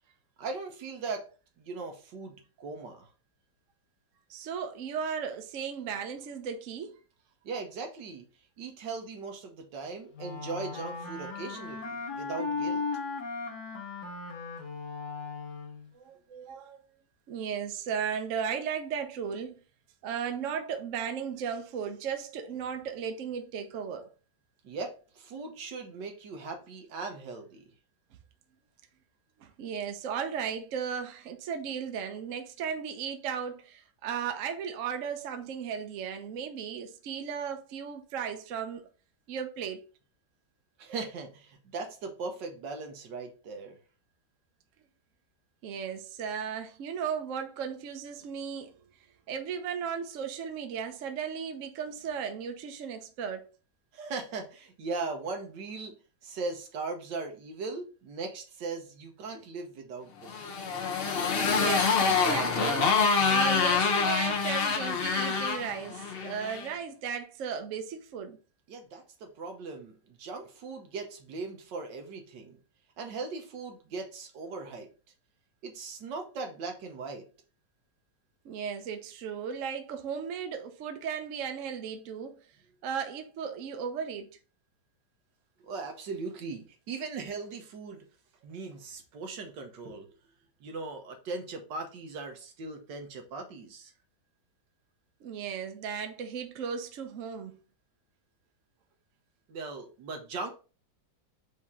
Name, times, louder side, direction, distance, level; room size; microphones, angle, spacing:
voice 1, 0.4-1.3 1.6-3.1 7.4-8.2 8.6-12.8 24.6-27.6 40.8-43.8 53.9-56.0 56.2-60.4 68.7-72.6 73.0-74.9 75.6-77.3 85.6-88.1 88.4-90.1 90.6-93.9 99.5-100.5, right 4 dB, 85° right, 1.6 m, -39 dB
voice 2, 4.3-7.0 15.9-16.8 17.3-19.6 20.0-24.1 29.4-38.8 39.3-39.9 45.6-48.7 49.3-53.5 61.5-68.4 78.4-82.4 82.8-84.4 95.2-97.6, right 7 dB, 60° right, 0.9 m, -35 dB
Wind instrument woodwind instrument, 10.1-15.9, left 4 dB, 70° left, 1.5 m, -36 dB
Motorcycle, 60.2-66.7, left 5 dB, 55° left, 0.6 m, -26 dB
4.9 x 2.8 x 3.6 m
omnidirectional pair, 1.9 m